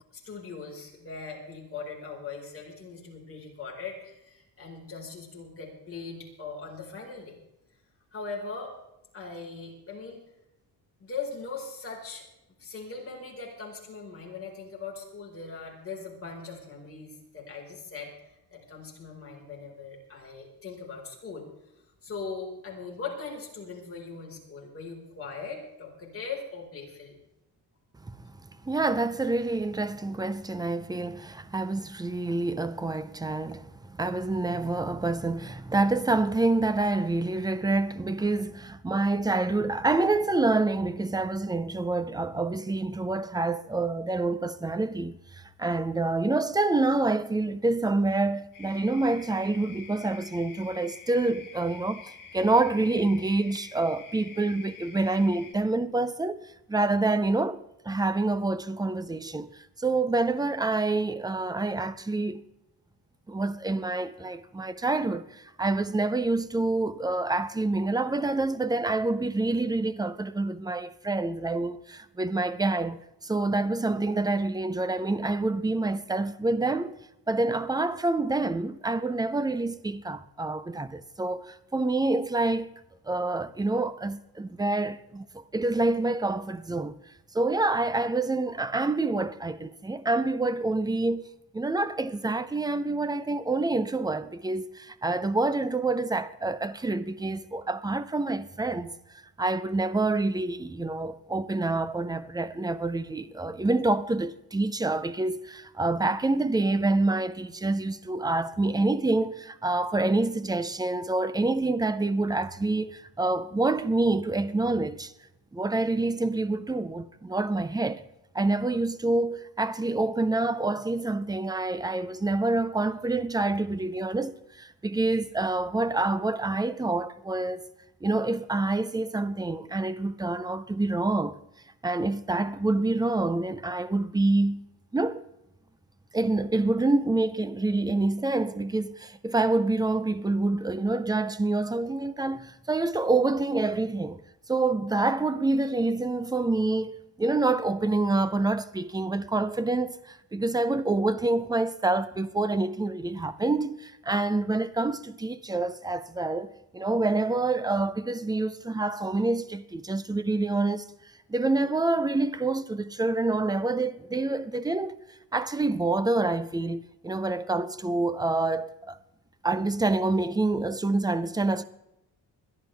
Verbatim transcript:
studios where we recorded our voice. Everything used to be pre-recorded and it just used to get played uh, on the final day. However, I, I mean, there's no such single memory that comes to my mind when I think about school. There are there's a bunch of memories that I just said that comes to my mind whenever I think about school. So, I mean, what kind of student were you in school? Were you quiet, talkative, or playful? Yeah, that's a really interesting question. I feel I was really a quiet child. I was never a person. That is something that I really regret because my childhood, I mean, it's a learning because I was an introvert. O- Obviously, introvert has uh, their own personality. And, uh, you know, still now I feel it is somewhere that, you know, my childhood, because I was an introvert, I still, uh, you know, cannot really engage uh, people wh- when I meet them in person rather than, you know, having a virtual conversation. So whenever i uh, i actually was in my like my childhood, I was never used to uh, actually mingle up with others, but then I would be really really comfortable with my friends, I mean with my gang. So that was something that I really enjoyed. I mean, I would be myself with them, but then apart from them I would never really speak up uh, with others. So for me it's like uh, you know as- where it is like my comfort zone. So yeah, i, I was in ambivert, I can say ambivert only, you know, not exactly ambivert, I think only introvert, because uh, the word introvert is ac- uh, accurate because apart from my friends I would never really, you know, open up or never never really uh, even talk to the teacher because uh, back in the day when my teachers used to ask me anything uh, for any suggestions or anything that they would actually uh, want me to acknowledge, what I really simply would do would nod my head. I never used to actually open up or say something. I, I was never a confident child, to be really honest, because uh, what uh, what I thought was, you know, if I say something and it would turn out to be wrong, and if that would be wrong, then I would be, you know, it, it wouldn't make it really any sense because if I would be wrong people would uh, you know judge me or something like that. So I used to overthink everything. So that would be the reason for me, you know, not opening up or not speaking with confidence, because I would overthink myself before anything really happened. And when it comes to teachers as well, you know, whenever uh, because we used to have so many strict teachers, to be really honest, they were never really close to the children, or never they they, they didn't actually bother, I feel, you know, when it comes to uh, understanding or making uh, students understand us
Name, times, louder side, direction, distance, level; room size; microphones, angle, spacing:
voice 1, 0.1-7.4 8.1-8.7 9.1-10.2 11.0-12.2 12.6-21.4 22.0-27.2, left 4 dB, 30° left, 4.7 m, -40 dB
voice 2, 28.6-56.4 56.7-62.4 63.3-77.0 77.3-82.8 83.1-87.0 87.3-98.9 99.4-115.1 115.5-118.0 118.3-127.7 128.0-131.4 131.8-134.7 134.9-135.2 136.1-144.2 144.5-160.9 161.3-165.0 165.3-169.0 169.4-171.6, right 2 dB, 10° right, 0.4 m, -27 dB
sound 1, 48.5-55.5, left 6 dB, 50° left, 2.7 m, -48 dB
21.5 x 12.5 x 3.4 m
wide cardioid pair, 170°, 41 cm